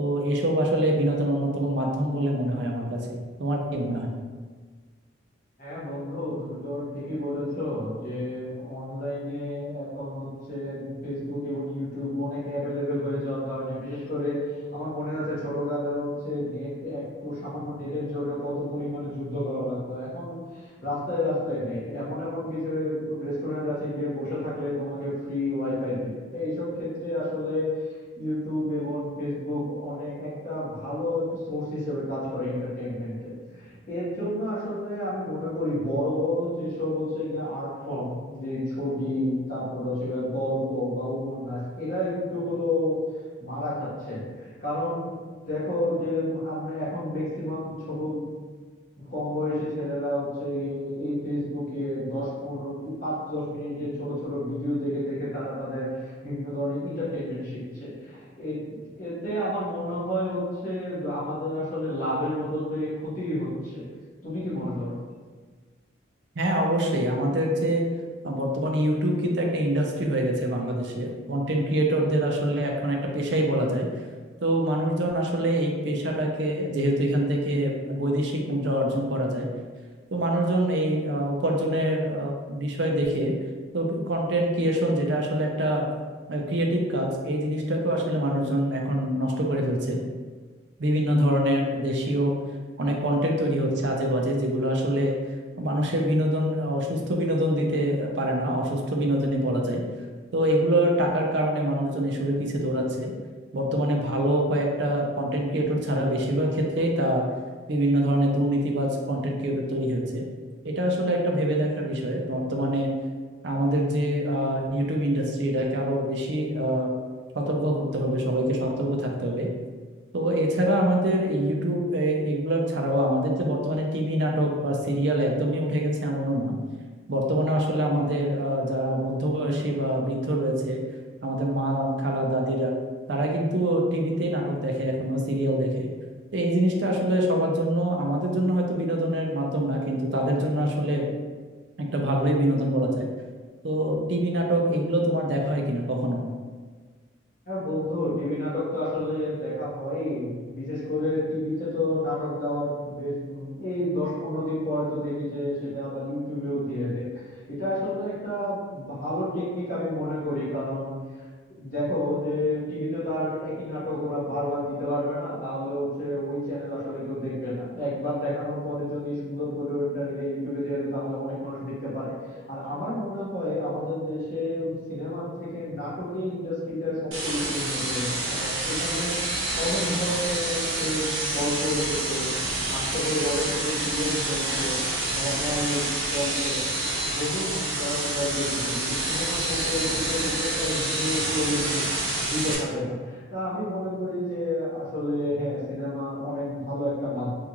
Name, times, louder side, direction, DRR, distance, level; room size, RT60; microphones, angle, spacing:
voice 1, 0.0-4.1 66.4-67.8 68.2-73.9 74.4-79.5 80.1-83.4 83.7-85.9 86.3-90.0 90.8-92.4 92.8-95.2 95.6-99.8 100.3-103.1 103.5-107.3 107.7-110.2 110.6-112.9 113.4-116.9 117.3-119.5 120.1-126.6 127.1-130.8 131.2-132.8 133.1-135.9 136.3-141.1 141.8-143.1 143.6-146.3, right 1 dB, 60° right, 1 dB, 0.5 m, -25 dB
voice 2, 5.6-14.4 14.7-27.7 28.2-43.0 43.4-45.2 45.4-48.3 49.0-62.9 63.1-63.9 64.2-64.9 147.5-157.1 157.5-161.0 161.5-172.1 172.5-186.6 187.0-191.9 192.3-197.3, left 1 dB, 40° left, -9 dB, 1.3 m, -30 dB
sound 1, 177.1-192.5, right 2 dB, 90° right, 1.0 m, -28 dB
3.6 x 2.4 x 2.9 m, 1.4 s
head